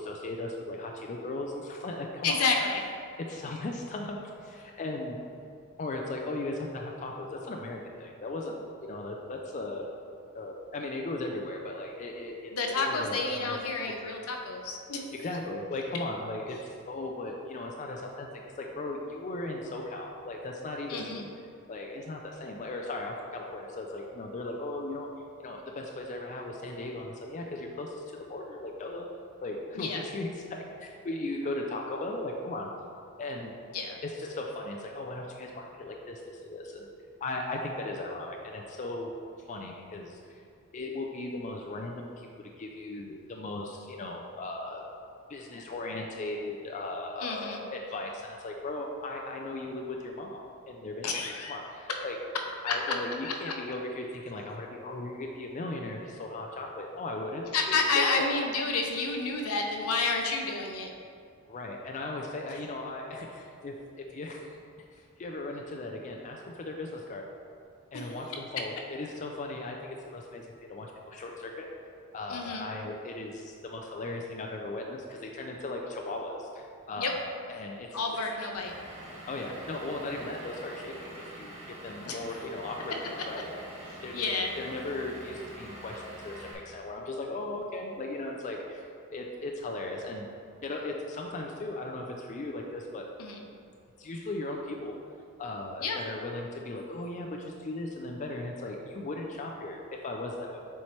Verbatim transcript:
associated us with like Hot Cheeto girls and stuff like that. Come on. Exactly. It's so messed up. And or it's like, oh, you guys have to have tacos. That's an American thing. That wasn't, you know, that, that's a. Uh, I mean, it goes everywhere, but like it. it the tacos they eat out here ain't real tacos. Exactly. Like, come on. Like it's oh, but you know, it's not as authentic. It's like, bro, you were in SoCal. Like that's not even. Mm-hmm. Like it's not the same. Like, or sorry, I'm from California, so it's like, you know, they're like, oh, you know, you know, the best place I ever had was San Diego, and so yeah, because you're closest to the border. Like, duh. Like, yeah. What you expect? You go to Taco Bell, like, come on. And yeah. It's just so funny. It's like, oh, why don't you guys market it like this, this, and this? And I, I think that is ironic, and it's so funny because it will be the most random people to give you the most, you know, uh, business-oriented uh, mm-hmm. advice, and it's like, bro, I, I know you live with your mom. They're gonna be smart. Like, I, like, you can't be over here thinking like I'm gonna be, oh, you're gonna be a millionaire if you sold hot chocolate. No, I wouldn't. I, I, I mean, dude, if you knew that, then why aren't you doing it? Right, and I always say, you know, I, if if you if you ever run into that again, ask them for their business card and watch them fold. It is so funny. I think it's the most amazing thing to watch people short circuit. Uh, mm-hmm. I, it is the most hilarious thing I've ever witnessed because they turn into like chihuahuas. Um, yep. And it's all bark, no bite. Oh yeah, no, well, not even that. They'll start shaking if you give them more, you know, awkward. They're, yeah. They're never used to being questioned to a certain extent. Where I'm just like, oh, okay, like you know, it's like, it, it's hilarious, and it, it sometimes too. I don't know if it's for you like this, but mm-hmm. it's usually your own people uh, yeah. that are willing to be like, oh yeah, but just do this and then better. And it's like, you wouldn't shop here if I was that way.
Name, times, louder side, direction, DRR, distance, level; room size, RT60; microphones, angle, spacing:
voice 1, 0.0-2.5 3.2-5.2 5.8-9.9 10.3-12.5 12.8-13.6 14.0-14.1 15.1-21.3 21.7-25.1 25.4-28.0 28.3-29.1 29.4-32.7 33.2-33.6 34.0-36.9 37.2-39.1 39.5-40.4 40.7-42.3 42.6-44.8 45.3-50.4 50.7-51.1 51.5-52.2 52.6-58.3 61.5-64.6 64.9-67.2 67.9-71.7 72.1-78.3 79.3-81.6 81.8-83.6 84.0-84.2 84.6-88.8 89.1-90.3 90.6-93.0 94.0-94.9 95.4-100.6, left 2 dB, 35° left, 0 dB, 0.4 m, -37 dB
voice 2, 2.2-2.8 12.5-15.0 20.9-21.2 29.7-30.0 33.7-34.0 47.2-47.6 51.0-51.6 52.7-52.8 53.2-53.5 57.5-60.9 67.9-68.1 72.3-72.6 77.0-77.1 77.9-78.7 82.0-82.2 84.1-84.5 93.2-93.4 95.8-96.0, left 4 dB, 75° left, 2 dB, 0.7 m, -30 dB
Vehicle / Engine, 78.5-86.5, right 1 dB, 30° right, 1.3 m, -45 dB
7.2 x 4.5 x 3.2 m, 2.4 s
head